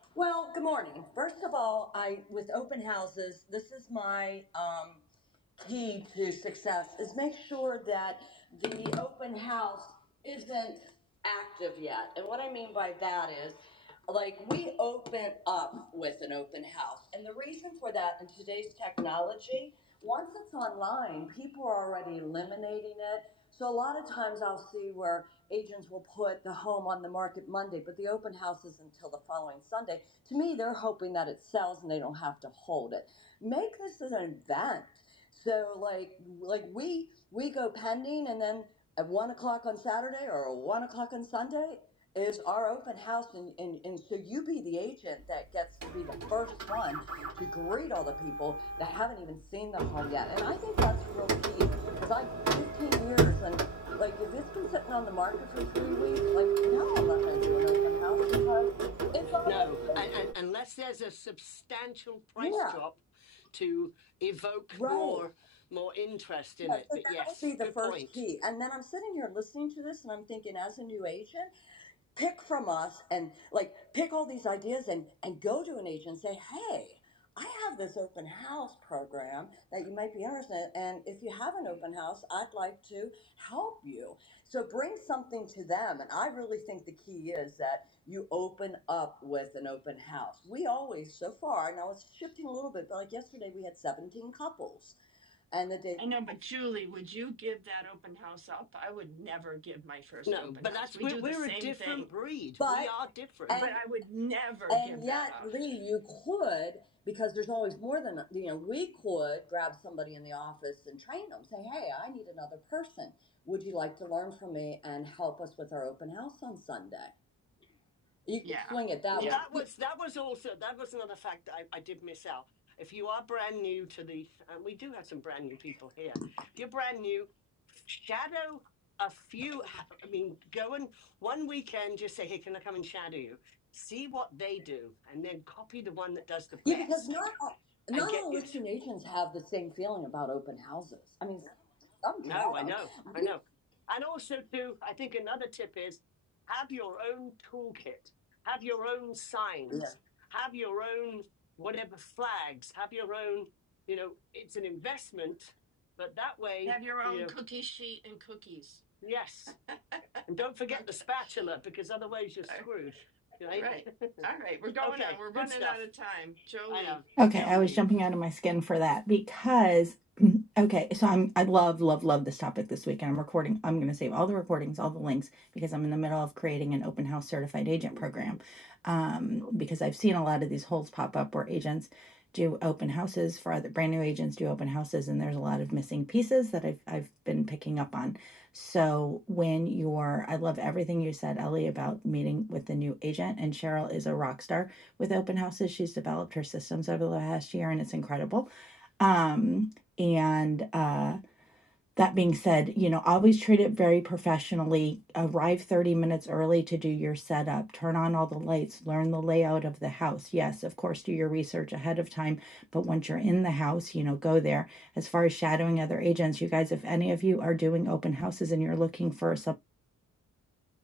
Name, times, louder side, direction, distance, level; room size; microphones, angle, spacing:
voice 1, 0.2-5.0 5.6-10.9 11.2-19.7 20.0-37.0 37.3-38.7 39.0-41.9 42.1-51.7 52.0-53.6 54.0-58.7 59.1-60.0 62.4-62.8 64.7-65.2 66.7-77.0 77.4-94.9 95.2-96.0 102.6-102.9 103.5-103.7 104.7-113.1 113.5-117.1 118.3-118.4 118.7-119.6 125.7-125.8 136.7-137.6 137.9-141.5 142.0-143.3 149.7-149.9 163.4-163.5, left 3 dB, 15° left, 0.7 m, -36 dB
Printer, 45.8-49.1 49.8-60.3, right 6 dB, 55° right, 1.0 m, -31 dB
voice 2, 59.5-62.9 63.2-65.3 65.7-66.8 67.1-68.1 100.3-103.6 119.1-122.4 122.8-126.2 126.6-127.3 127.7-128.6 129.0-133.4 133.7-136.9 137.9-138.6 142.2-142.9 143.1-143.4 143.9-146.0 146.5-148.0 148.4-149.9 150.3-151.3 151.6-153.5 153.9-155.5 156.0-156.7 157.0-157.3 159.0-159.5 160.3-162.9 163.4-163.6 164.2-164.3 164.8-165.7 166.7-167.0 167.4-167.8, left 7 dB, 55° left, 0.6 m, -38 dB
voice 3, 96.0-100.6 100.9-102.1 103.5-105.5 118.4-118.8 119.2-119.4 156.7-158.8 159.7-160.2 160.7-160.8 162.5-162.6 162.9-163.0 163.5-163.8 164.2-167.0, right 3 dB, 40° right, 0.7 m, -39 dB
voice 4, 167.2-199.7 200.0-201.2 202.0-219.5, right 1 dB, ahead, 0.3 m, -29 dB
3.3 x 2.1 x 2.3 m
cardioid pair, 115°, 33 cm